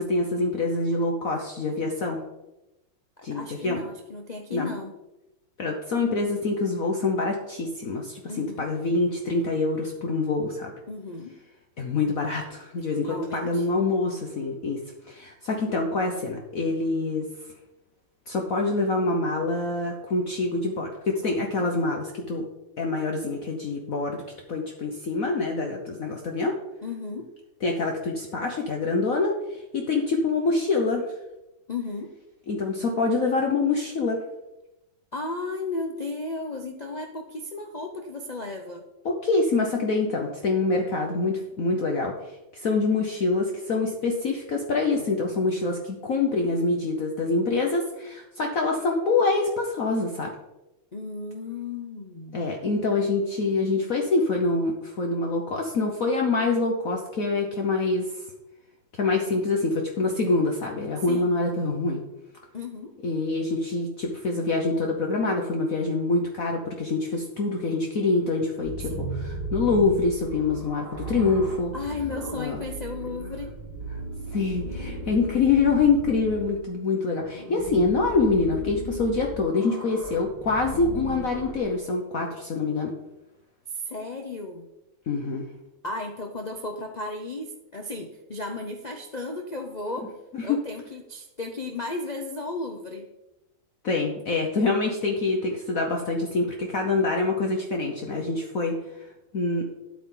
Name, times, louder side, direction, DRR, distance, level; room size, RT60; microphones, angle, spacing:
voice 1, 0.0-2.2 3.2-3.8 4.5-4.7 5.6-10.7 11.8-17.2 18.3-22.4 22.8-24.2 24.5-26.5 27.6-31.1 32.5-34.2 39.0-50.3 52.3-58.2 58.9-62.0 63.0-71.7 72.4-72.6 74.3-82.9 85.1-85.4 90.3-90.6 93.8-99.1 99.3-99.7, left 3 dB, 50° left, 1 dB, 1.3 m, -25 dB
voice 2, 3.3-4.9 8.3-8.7 10.9-11.3 13.0-13.6 26.8-27.3 31.7-32.1 35.1-38.8 50.9-52.4 61.1-61.3 62.5-62.9 68.9-69.1 71.7-73.5 83.7-84.7 85.8-90.1 90.4-93.1, left 3 dB, 75° left, 3 dB, 0.3 m, -34 dB
sound 1, 68.6-76.6 77.1-81.6, right 1 dB, 20° right, 1.5 m, -36 dB
10.0 x 8.5 x 3.9 m, 0.94 s
omnidirectional pair, 2.1 m